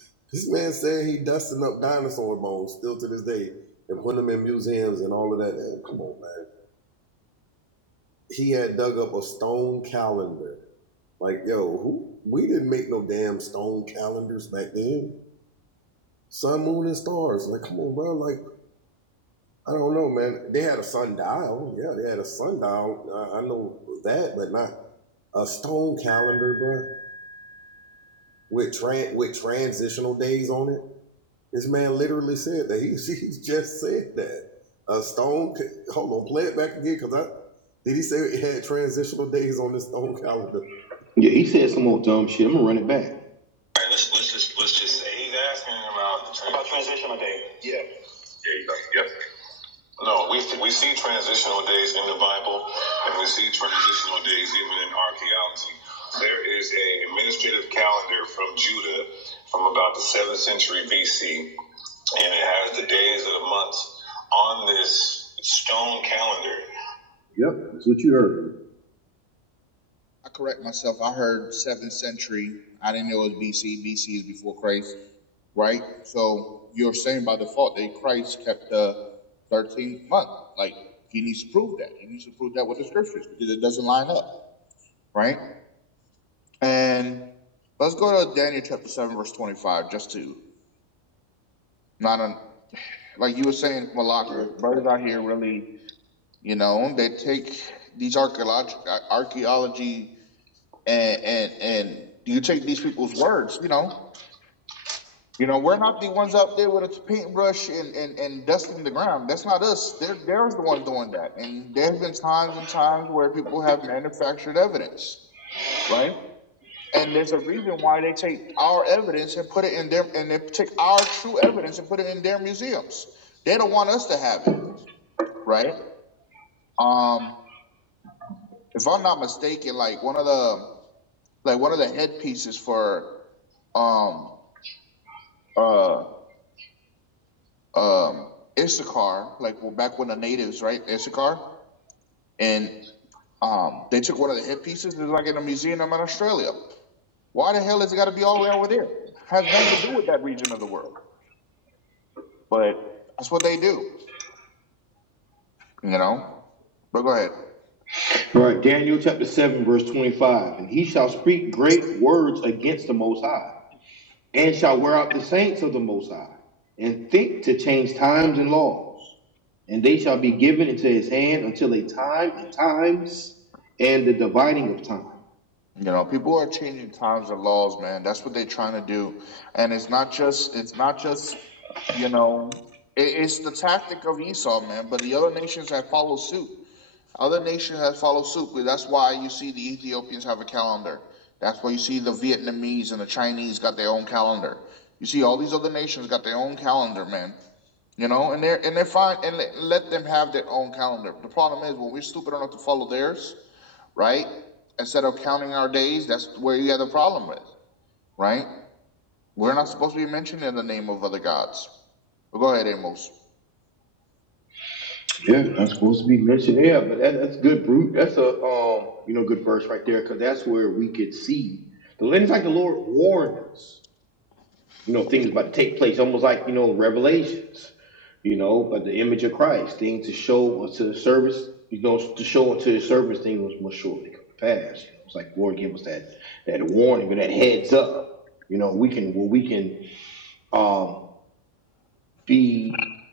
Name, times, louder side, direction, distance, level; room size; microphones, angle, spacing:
voice 1, 0.0-3.5 3.9-6.4 8.3-10.6 11.2-15.1 16.3-18.4 19.6-24.8 25.3-26.9 28.5-30.8 31.5-34.4 34.9-37.3 37.8-40.6, right 3 dB, 40° right, 1.7 m, -25 dB
Piano, 26.1-28.0, right 2 dB, 30° left, 5.5 m, -30 dB
voice 2, 41.2-43.1 43.7-49.7 50.0-61.5 61.8-67.0 67.4-68.5 94.3-94.4 103.1-103.2 104.7-105.0 112.6-112.8 115.4-116.1 116.7-117.2 118.6-118.7 121.0-121.2 124.5-124.6 125.2-125.3 128.2-128.4 134.6-134.8 135.1-135.2 136.6-136.7 148.4-148.5 149.4-149.9 154.2-154.3 157.9-163.5 163.9-164.0 164.3-166.3 166.8-169.1 169.7-173.3 173.8-175.1 181.6-182.1 214.5-221.6 222.0-223.3 223.6-223.7 224.9-227.7 228.2-231.5 231.7-234.0 234.4-238.0 238.5-241.0 242.3-242.8, right 2 dB, 60° right, 2.8 m, -21 dB
voice 3, 70.3-72.6 72.8-74.9 75.6-75.8 76.1-76.4 76.7-78.9 79.5-80.3 80.6-80.7 81.1-84.2 85.1-85.4 86.6-87.2 87.8-90.3 92.0-92.4 92.7-95.6 96.4-100.1 100.9-102.0 102.3-103.9 105.4-115.2 115.9-116.1 116.9-123.0 123.5-124.5 125.5-125.7 126.8-127.3 128.7-130.7 131.4-133.0 133.7-134.3 135.6-136.0 137.7-138.2 138.6-141.4 142.4-142.7 143.4-146.5 147.3-148.9 149.2-150.9 152.5-152.8 153.2-153.8 155.8-156.2 156.9-157.3 175.8-181.3 181.9-182.6 183.0-186.5 187.2-191.0 191.4-194.5 195.0-197.3 198.0-203.3 203.6-204.3 204.8-207.4 208.2-208.4 209.4-211.7 212.3-213.1 224.7-224.9 242.9-243.0, left 5 dB, 75° left, 2.2 m, -23 dB
29.0 x 27.0 x 7.1 m
omnidirectional pair, 1.3 m